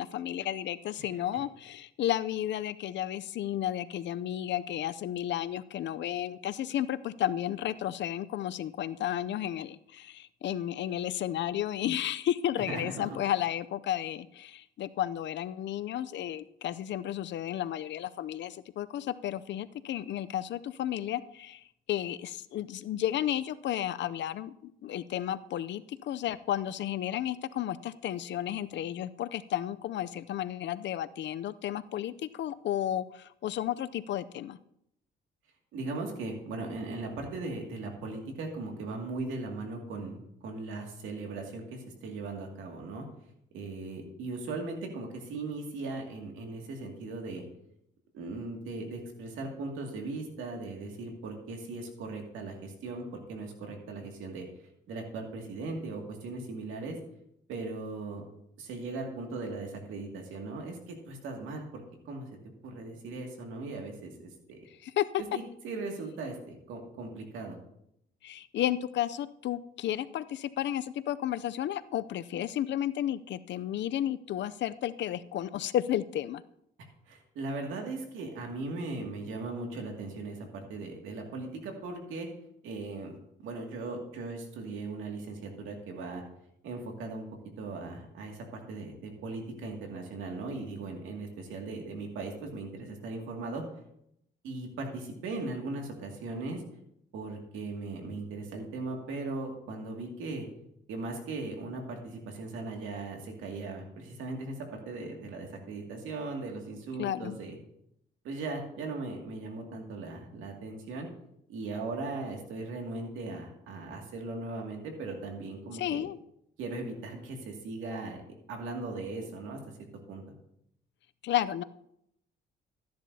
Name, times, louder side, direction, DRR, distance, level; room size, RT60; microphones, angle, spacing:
voice 1, 0.0-34.6 64.8-65.1 68.2-76.4 107.0-107.3 115.7-116.2 121.2-121.6, left 11 dB, 65° left, 15 dB, 0.5 m, -33 dB
voice 2, 12.7-13.1 35.7-43.1 43.5-47.4 48.1-54.5 54.9-57.0 57.5-58.2 58.6-62.3 62.6-64.6 65.3-67.6 77.1-82.3 82.6-83.1 83.4-86.2 86.6-87.3 87.6-93.6 94.4-96.6 97.1-100.5 100.9-107.6 108.2-111.1 111.5-116.0 116.6-118.2 118.5-119.6 120.1-120.2, right 3 dB, 85° right, 1 dB, 2.2 m, -38 dB
14.0 x 10.5 x 2.8 m, 0.77 s
cardioid pair, 90°, 20 cm